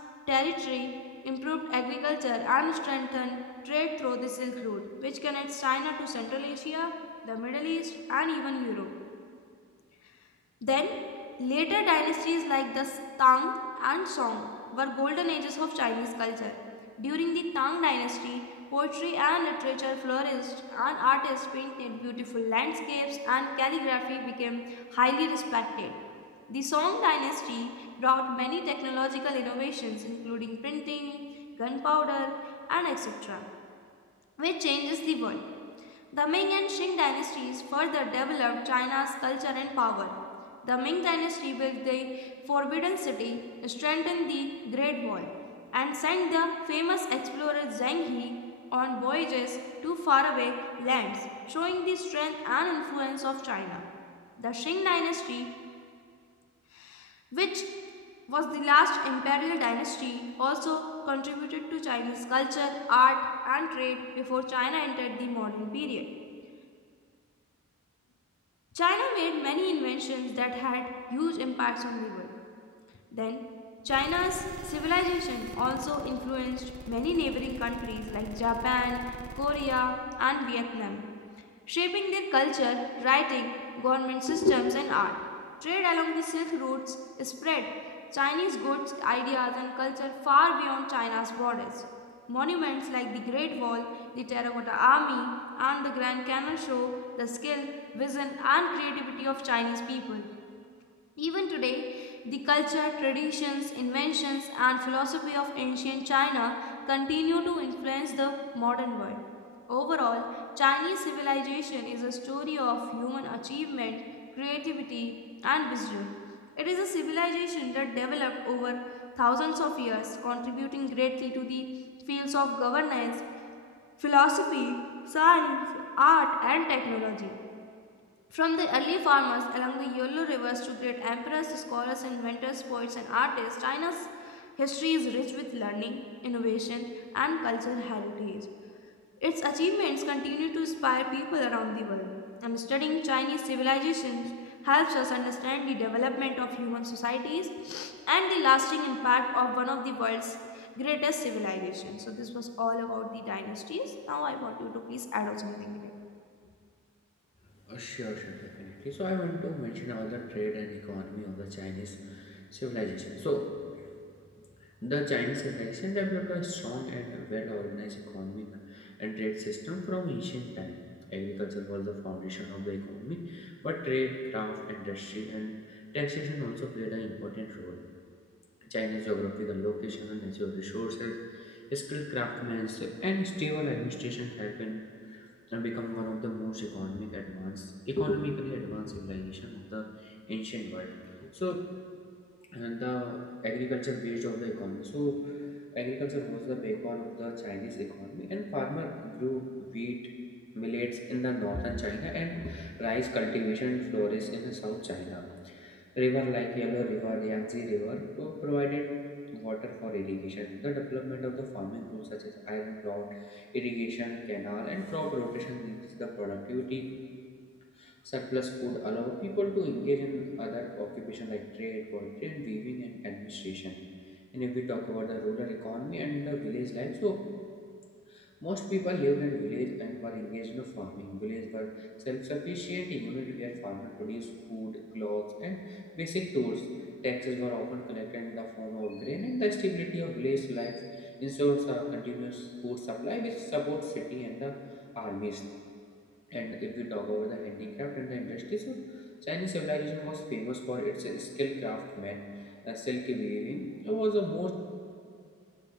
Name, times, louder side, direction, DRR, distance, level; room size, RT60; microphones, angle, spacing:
voice 1, 0.3-0.9 1.2-3.4 3.6-6.9 7.2-8.9 10.6-10.9 11.4-12.9 13.2-14.4 14.7-16.6 17.0-18.4 18.7-25.9 26.5-31.2 31.6-32.3 32.7-33.4 34.4-35.4 36.1-40.1 40.6-45.3 45.7-48.3 48.7-49.6 49.8-51.2 51.5-53.8 54.4-55.5 56.7-57.6 58.3-63.2 63.4-66.0 68.7-70.8 71.1-72.3 73.1-73.4 73.8-74.4 74.7-79.0 79.4-81.0 81.7-83.5 83.8-85.1 85.6-87.6 88.1-91.7 92.3-93.9 94.1-95.3 95.6-97.7 97.9-100.3 101.2-109.2 109.7-114.0 114.4-115.1 115.4-116.1 116.6-118.8 119.2-121.7 122.1-123.1 124.0-124.7 125.1-125.7 126.0-127.3 128.3-134.0 134.3-138.5 139.2-142.1 142.4-144.3 144.6-155.9, left 5 dB, 75° left, 8 dB, 0.5 m, -29 dB
sound 1, 73.9-79.8, right 2 dB, 35° right, 0.5 m, -43 dB
voice 2, 157.7-163.9 164.6-170.8 171.1-177.8 178.6-191.7 192.5-200.1 200.5-209.0 209.3-216.9 217.8-223.8 224.3-227.2 228.1-236.7 237.0-244.6 245.0-245.4 246.3-254.5, left 1 dB, 25° left, 3 dB, 0.6 m, -34 dB
17.5 x 7.0 x 2.8 m, 2.2 s
head